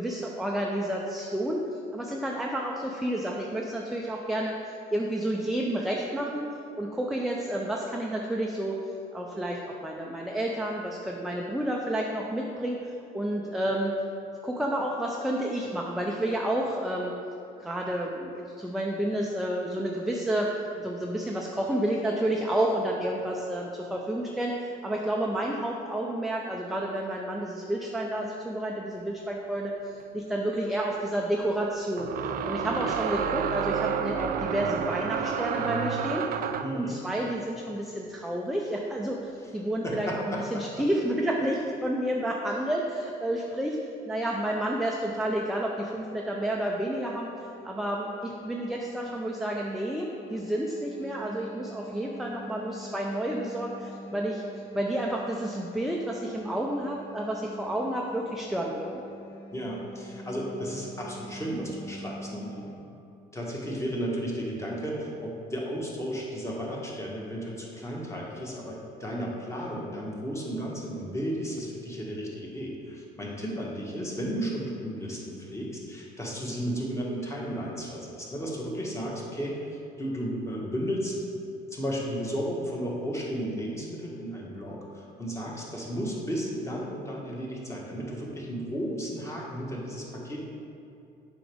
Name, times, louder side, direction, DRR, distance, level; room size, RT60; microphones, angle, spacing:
voice 1, 0.0-6.5 6.8-8.8 9.1-14.0 14.4-17.1 17.6-36.2 36.7-43.8 44.1-47.3 47.6-59.0, right 1 dB, ahead, -1 dB, 0.5 m, -30 dB
sound 1, 30.0-30.1 32.0-36.8, right 7 dB, 60° right, 0.4 m, -30 dB
voice 2, 36.6-37.0 39.8-40.9 59.5-62.9 63.3-81.2 81.7-90.5, equal, 15° left, -3 dB, 1.3 m, -34 dB
sound 2, 44.6-62.8, equal, 70° left, 0.7 m, -46 dB
7.5 x 5.0 x 3.5 m, 2.7 s
cardioid pair, 110°, 17 cm